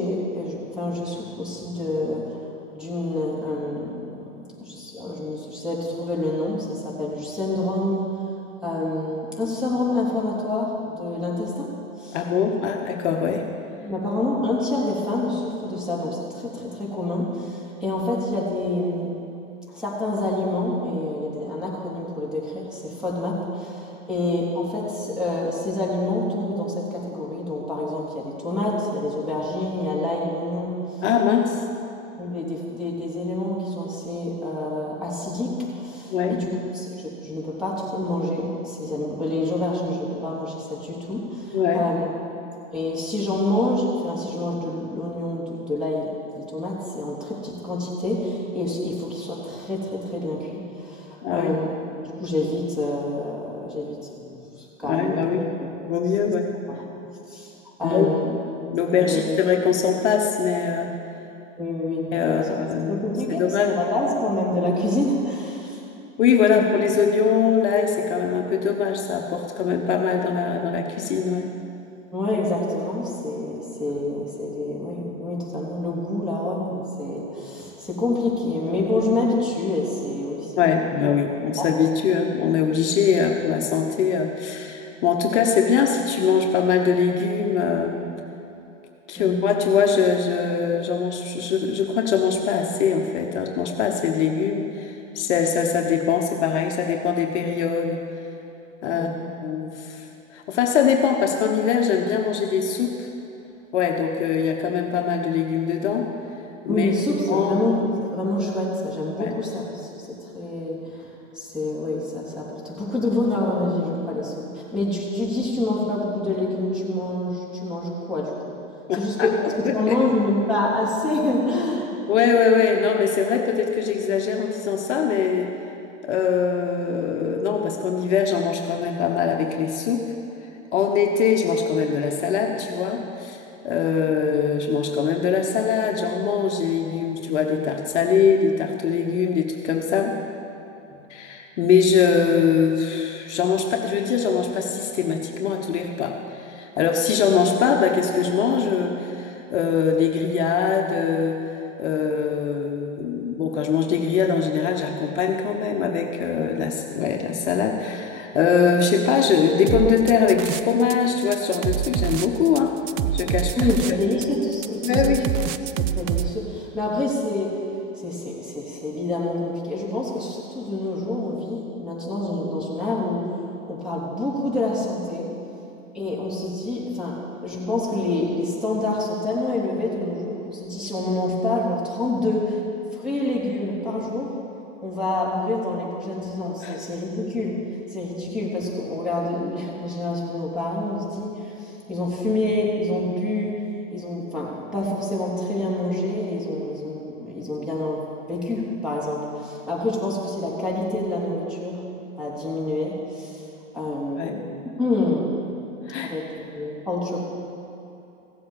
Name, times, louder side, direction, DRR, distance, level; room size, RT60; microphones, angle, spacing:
voice 1, 0.0-8.2 8.6-11.7 12.0-12.2 13.8-19.2 19.7-30.9 32.2-42.1 42.7-55.2 55.6-55.7 56.7-56.8 57.3-57.5 57.8-58.4 58.9-59.4 61.6-65.8 66.5-66.6 72.1-80.9 81.6-81.7 89.2-89.5 98.9-99.3 106.7-118.6 118.9-122.0 140.9-141.0 163.6-165.5 165.8-167.6 168.0-173.4 173.7-175.3 175.9-182.6 182.9-184.3 184.8-187.6 187.9-193.6 193.9-198.0 198.3-201.9 202.2-203.4 203.7-204.5 204.8-205.4 206.0-207.2, left 2 dB, ahead, -5 dB, 3.5 m, -27 dB
voice 2, 12.1-13.5 31.0-31.6 36.1-36.4 41.5-41.8 51.2-51.5 54.8-55.5 55.9-56.5 57.8-58.2 58.7-60.9 62.1-63.0 63.3-63.8 66.2-71.5 80.6-88.0 89.1-98.0 98.8-99.1 99.4-100.1 100.3-103.1 103.7-106.1 106.6-106.9 107.3-107.6 109.2-109.4 118.9-119.3 119.6-119.9 122.1-125.5 126.0-130.1 130.7-133.4 133.6-140.2 141.1-151.4 151.8-162.8 163.1-163.7 164.8-165.3 186.6-186.8 204.1-204.4 205.9-206.1, left 7 dB, 60° left, 3 dB, 1.2 m, -22 dB
sound 1, 159.7-160.9 161.2-166.3, right 11 dB, 30° right, 0.4 m, -25 dB
16.0 x 7.8 x 7.5 m, 2.9 s
hypercardioid pair, 100°, 38 cm